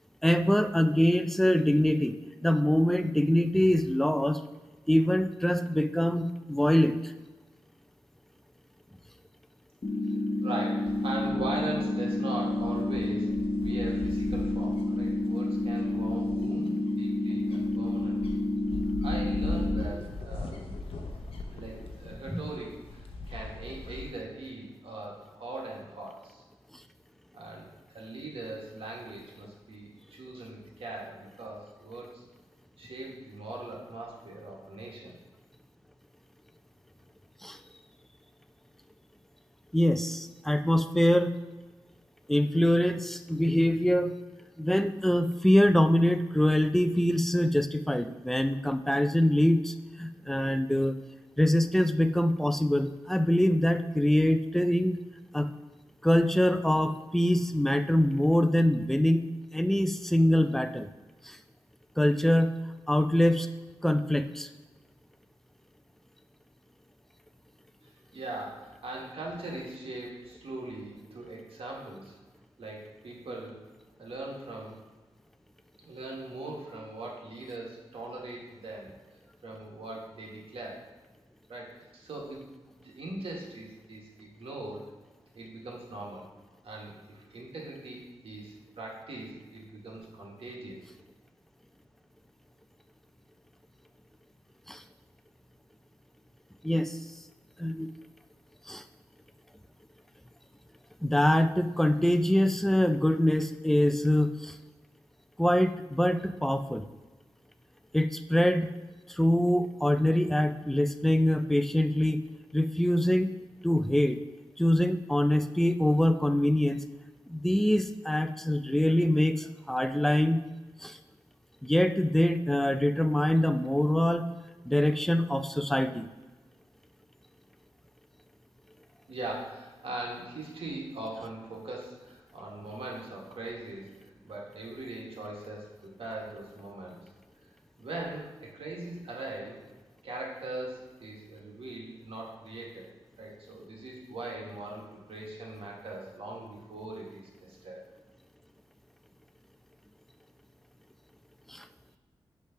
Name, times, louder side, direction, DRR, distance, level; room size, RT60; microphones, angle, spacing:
voice 1, 0.2-2.2 2.4-4.4 4.9-7.1 22.3-22.4 37.4-37.6 39.7-41.3 42.3-44.1 44.6-50.9 51.4-55.0 55.3-55.5 56.0-59.2 59.5-60.9 61.2-61.4 62.0-62.5 62.9-63.5 63.8-64.5 94.7-94.8 96.6-97.0 97.6-97.9 98.7-98.8 101.0-104.6 105.4-106.8 107.9-108.7 109.1-112.2 112.5-113.3 113.6-114.2 114.6-116.8 117.3-120.4 120.8-121.0 121.6-124.2 124.7-126.1 151.5-151.7, left 1 dB, 5° left, 10 dB, 0.4 m, -24 dB
sound 1, 9.8-19.8, left 2 dB, 40° left, 0.8 m, -29 dB
voice 2, 10.1-13.3 13.6-18.4 19.0-20.6 21.5-26.4 27.3-32.2 32.8-35.1 67.8-72.2 72.6-73.6 74.0-74.8 75.8-78.9 79.4-80.9 81.5-82.5 82.8-84.9 85.3-86.3 86.6-90.8 129.1-133.9 134.2-137.0 137.8-139.6 140.0-142.8 143.2-147.8, right 2 dB, 80° right, -2 dB, 1.6 m, -40 dB
sound 2, 10.9-24.1, left 2 dB, 80° left, 0.8 m, -40 dB
6.3 x 3.3 x 5.7 m, 1.2 s
wide cardioid pair, 80°, 10 cm